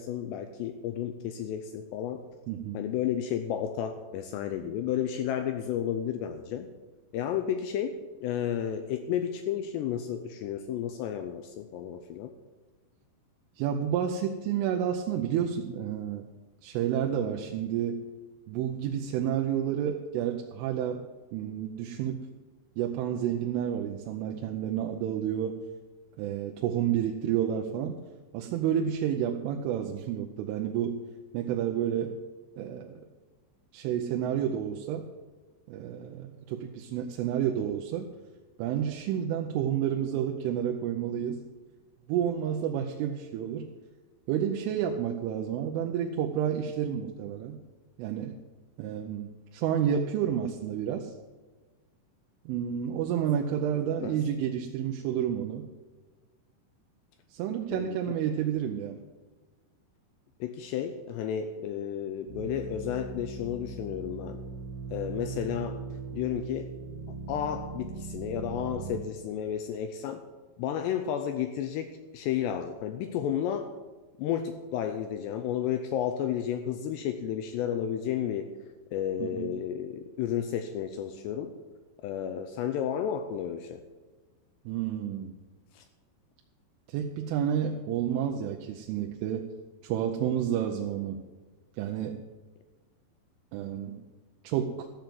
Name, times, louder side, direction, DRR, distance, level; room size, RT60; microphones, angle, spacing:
voice 1, 0.0-2.2 2.7-6.7 7.1-12.3 54.0-54.2 57.7-58.1 60.4-64.4 64.9-65.8 66.1-66.7 67.3-70.2 70.6-73.7 74.2-78.5 78.9-81.6 82.0-83.8 85.7-85.8, left 9 dB, 80° left, 8 dB, 2.5 m, -32 dB
voice 2, 2.5-2.8 13.6-16.3 16.6-18.0 18.5-21.0 21.3-22.2 22.8-25.6 26.2-28.0 28.3-31.0 31.3-32.1 32.6-33.0 33.7-35.1 35.7-38.1 38.6-41.4 42.1-43.7 44.3-47.6 48.0-48.3 48.8-51.1 52.5-55.7 57.3-59.0 79.2-79.5 84.7-85.3 86.9-89.5 89.8-91.2 91.8-92.2 93.5-94.0 94.4-94.9, right 9 dB, 90° right, 3 dB, 3.3 m, -30 dB
sound 1, 62.3-69.0, right 4 dB, 10° right, 3.8 m, -39 dB
13.0 x 7.0 x 7.6 m, 1.3 s
omnidirectional pair, 5.6 m